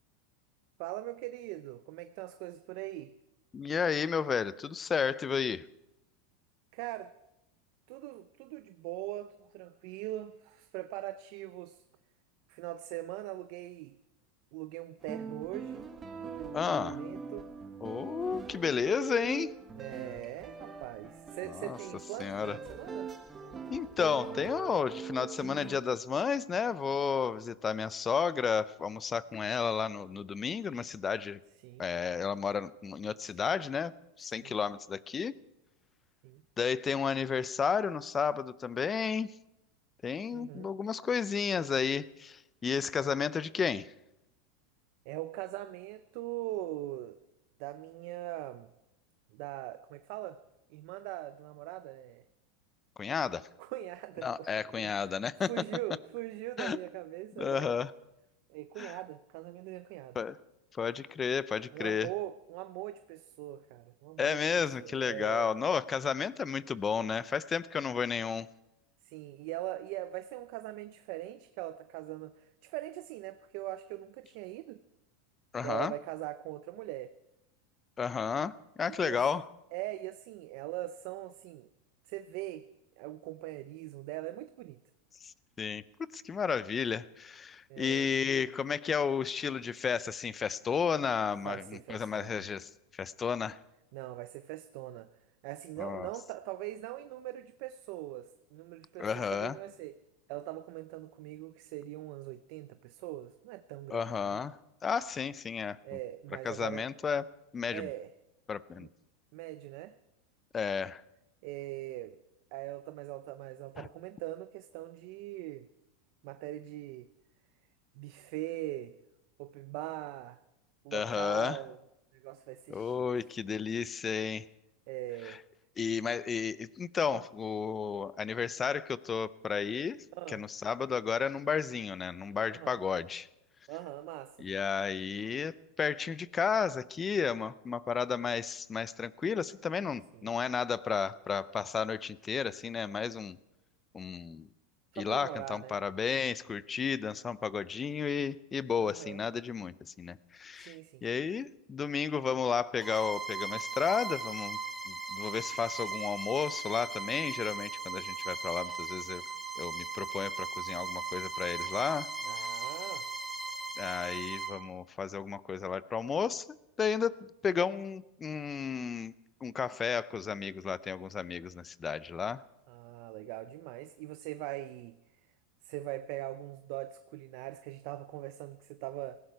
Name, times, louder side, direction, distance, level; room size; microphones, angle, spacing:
voice 1, 0.8-3.1 6.7-7.1 7.9-11.8 12.5-14.0 14.5-15.9 16.3-17.5 19.8-23.1 31.6-31.9 33.2-33.3 34.2-34.6 36.2-36.4 40.3-40.7 45.1-47.2 47.6-48.7 49.3-50.4 50.7-52.2 53.6-54.5 54.8-55.1 55.4-57.8 58.5-60.2 61.7-64.4 64.8-65.5 69.0-74.8 75.6-77.1 78.8-79.2 79.7-81.7 82.1-82.7 83.0-84.8 87.7-88.1 91.4-92.4 93.9-95.1 95.4-99.9 100.3-104.4 105.8-106.8 107.7-108.1 108.8-108.9 109.3-110.0 111.4-112.2 112.5-115.7 116.2-117.1 117.9-119.0 119.4-120.4 120.8-121.8 122.1-123.1 124.9-125.4 127.1-127.2 130.1-130.4 132.5-132.8 133.7-134.4 140.1-140.4 144.9-145.8 148.8-149.2 150.6-151.0 162.2-163.1 172.7-175.0 175.6-179.2, right 15 dB, 55° right, 0.6 m, -41 dB
voice 2, 3.5-5.7 16.5-17.0 17.8-19.6 21.5-21.8 22.2-22.6 23.7-31.4 31.8-35.3 36.6-39.3 40.0-43.9 53.0-53.4 54.2-55.5 56.6-56.8 57.4-57.9 58.8-59.0 60.2-60.4 60.8-62.1 64.2-68.5 75.5-75.9 78.0-79.5 85.2-93.6 95.8-96.1 99.0-99.6 103.9-104.6 104.8-106.0 106.4-107.2 107.5-107.9 108.5-108.9 110.5-111.0 113.8-113.9 120.9-121.6 122.7-124.4 125.3-125.4 125.8-130.0 130.3-133.3 134.4-143.4 143.9-144.5 145.0-150.8 151.0-154.6 154.9-159.2 159.6-162.1 163.8-166.5 166.8-169.1 169.4-172.4, left 6 dB, 20° left, 0.5 m, -32 dB
sound 1, 15.0-25.8, right 6 dB, 15° right, 1.5 m, -42 dB
Bowed string instrument, 152.8-164.6, right 3 dB, ahead, 1.6 m, -38 dB
18.5 x 16.0 x 4.7 m
supercardioid pair, 140°, 0 cm